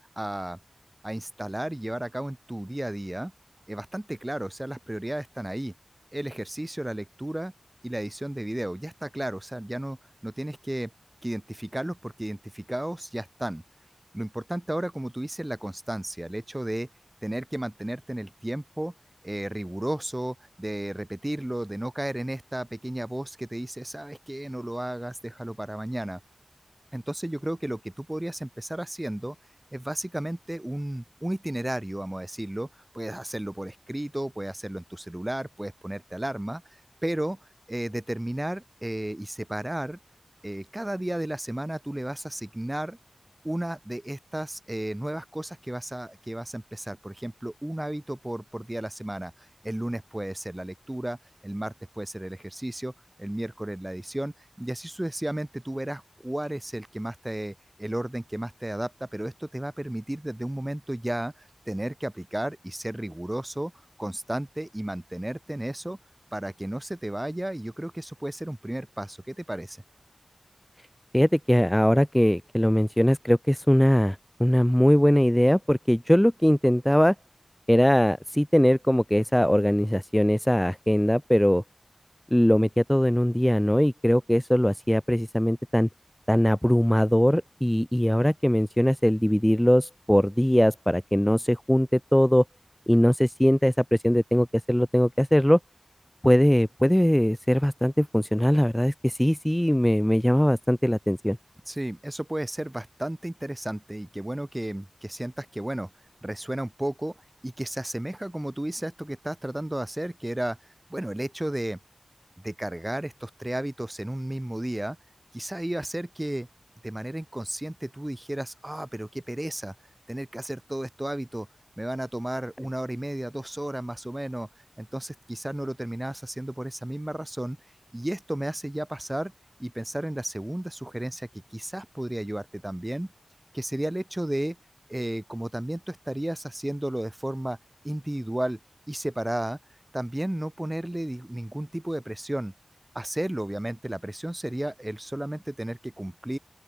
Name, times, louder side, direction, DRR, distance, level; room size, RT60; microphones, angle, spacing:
voice 1, 0.2-0.6 1.0-3.3 3.7-5.7 6.1-7.5 7.8-10.0 10.2-10.9 11.2-13.6 14.1-16.9 17.2-18.9 19.2-26.2 26.9-29.4 29.7-32.7 32.9-37.4 37.7-40.0 40.4-43.0 43.4-51.2 51.4-52.9 53.2-63.7 64.0-66.0 66.3-69.8 101.7-105.9 106.2-107.1 107.4-110.6 110.9-111.8 112.4-115.0 115.3-116.5 116.8-119.7 120.1-121.5 121.8-124.5 124.8-127.6 127.9-129.3 129.6-133.1 133.5-134.6 134.9-137.6 137.8-138.6 138.9-139.6 139.9-142.5 142.9-146.4, right 1 dB, 15° right, 2.3 m, -33 dB
voice 2, 71.1-77.1 77.7-81.6 82.3-85.9 86.3-92.4 92.9-95.6 96.2-101.4, equal, 5° left, 0.5 m, -21 dB
open air
wide cardioid pair, 75°, 0 cm